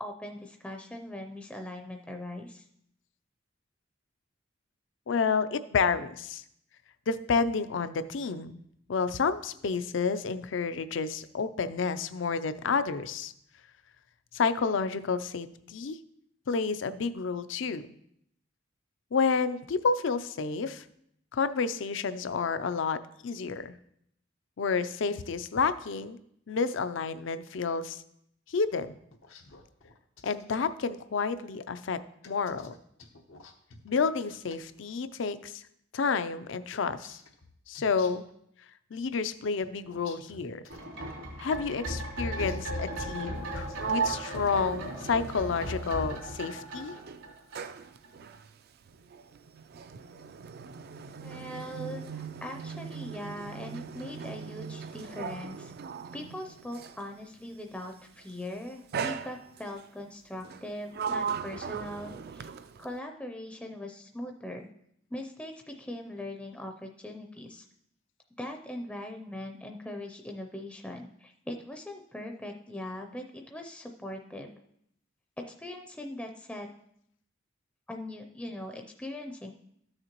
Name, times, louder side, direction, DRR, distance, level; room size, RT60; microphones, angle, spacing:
voice 1, 0.0-2.6 51.2-55.7 56.1-62.5 62.8-64.7 65.1-67.6 68.4-74.5 75.4-76.7 77.9-79.5, left 1 dB, 5° left, 3 dB, 0.5 m, -41 dB
voice 2, 5.1-6.4 7.1-8.6 8.9-13.3 14.3-16.0 16.5-17.9 19.1-20.8 21.3-23.0 23.2-23.7 24.6-26.2 26.5-28.0 28.5-28.9 30.2-32.0 32.3-32.7 33.8-35.6 35.9-37.2 37.7-38.2 38.9-40.6 41.4-46.9, left 5 dB, 70° left, 13 dB, 0.5 m, -30 dB
sound 1, 29.1-30.6 32.2-34.6 36.7-38.3 39.6-41.1 42.2-43.0 43.5-44.0, left 4 dB, 90° left, 0.9 m, -52 dB
sound 2, 40.7-48.1 48.3-48.4, equal, 85° right, 3.1 m, -37 dB
Sliding door, 43.3-46.6 46.9-57.1 58.0-58.3 58.9-59.8 60.4-63.0, right 6 dB, 50° right, 0.4 m, -38 dB
13.0 x 6.5 x 3.0 m, 0.74 s
head